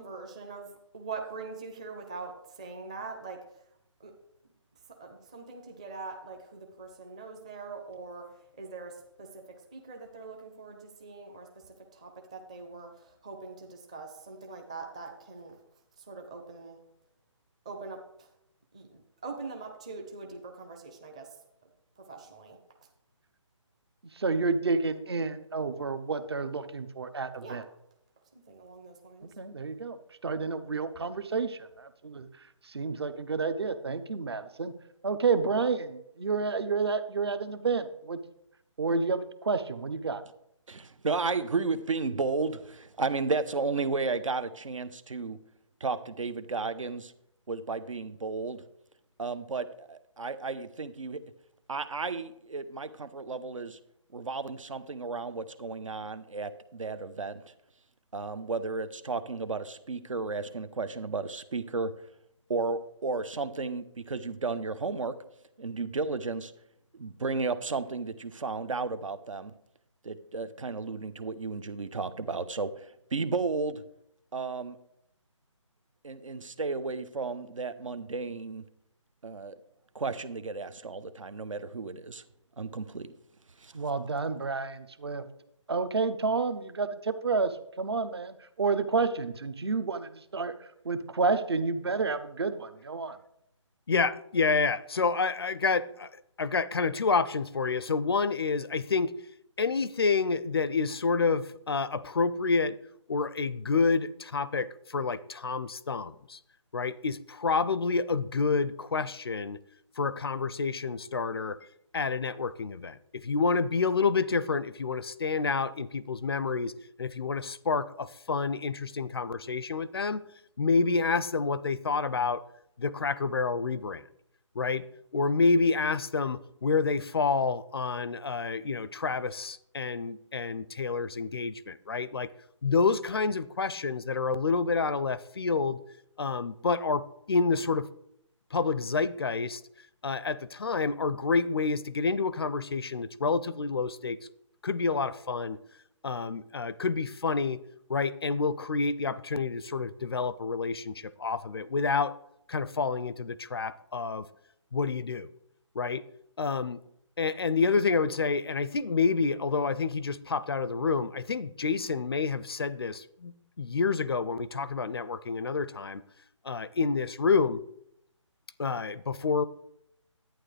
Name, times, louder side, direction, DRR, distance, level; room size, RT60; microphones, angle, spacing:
voice 1, 0.0-3.6 4.0-4.1 4.9-15.6 16.0-16.8 17.6-18.3 18.7-21.4 22.0-22.6 27.4-27.6 28.3-29.3, right 4 dB, 15° right, 3 dB, 0.6 m, -43 dB
voice 2, 24.1-27.6 29.4-30.0 30.2-32.3 32.6-34.7 35.0-38.2 38.8-40.2 83.7-85.2 85.7-90.5 90.8-93.2, right 4 dB, 55° right, 11 dB, 0.9 m, -30 dB
voice 3, 40.7-45.4 45.8-47.1 47.5-48.6 49.2-51.2 51.7-53.8 54.1-57.4 58.1-62.0 62.5-65.2 65.6-66.5 66.9-69.5 70.0-73.8 74.3-74.8 76.0-78.6 79.2-79.6 79.9-82.2 82.6-83.1 83.6-83.7, right 4 dB, 85° right, 12 dB, 0.9 m, -33 dB
voice 4, 93.9-96.1 96.4-99.1 99.6-102.8 103.1-106.4 106.7-109.6 110.0-111.6 111.9-116.7 117.0-120.2 120.6-122.4 122.8-124.0 124.5-124.8 125.1-132.3 132.6-135.8 136.2-137.9 138.5-139.6 140.0-144.2 144.6-145.6 146.0-147.6 147.9-152.2 152.5-154.3 154.7-155.3 155.7-156.0 156.4-156.8 157.2-166.0 166.4-167.6 168.6-169.4, left 4 dB, 50° left, 18 dB, 0.4 m, -28 dB
11.5 x 9.1 x 3.3 m, 0.76 s
hypercardioid pair, 170°, 16 cm